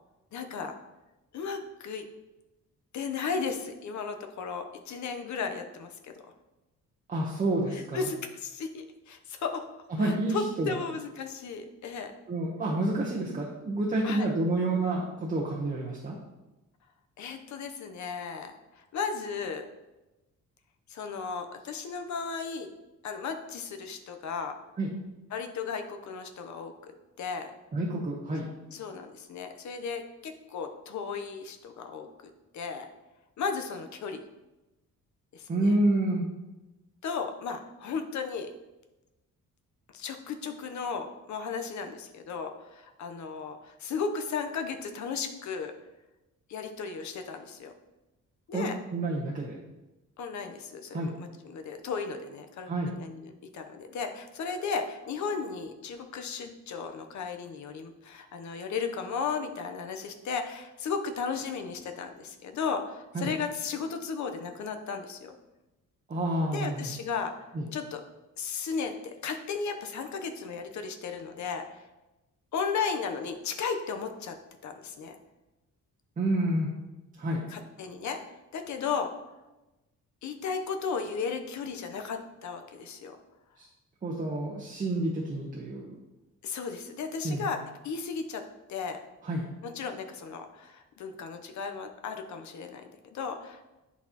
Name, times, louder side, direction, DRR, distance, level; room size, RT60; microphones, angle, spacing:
voice 1, 0.3-0.7 1.3-2.1 2.9-6.2 7.7-9.6 10.0-12.1 14.0-14.3 17.2-19.6 20.9-22.7 23.0-24.6 25.3-26.7 27.2-27.5 28.7-32.1 32.5-32.9 33.4-34.2 35.3-35.8 37.0-38.5 39.9-45.7 46.5-47.7 48.5-48.8 50.2-65.4 66.5-67.3 67.7-68.0 68.4-68.9 69.2-71.9 72.5-74.4 74.6-75.1 77.5-78.2 78.5-79.1 80.2-83.2 86.4-88.4 88.7-89.0 89.6-93.7, left 5 dB, 65° left, 6 dB, 0.8 m, -35 dB
voice 2, 7.1-8.1 9.9-10.8 12.3-16.1 24.8-24.9 27.7-28.5 35.5-36.2 48.5-49.6 50.9-51.1 52.6-52.9 63.1-63.3 66.1-66.9 67.5-67.6 76.2-76.7 77.2-77.4 83.6-83.7 84.0-86.0 87.2-87.5 89.2-89.5, right 2 dB, 25° right, -3 dB, 0.9 m, -29 dB
10.5 x 4.1 x 2.9 m, 1.0 s
wide cardioid pair, 150°, 31 cm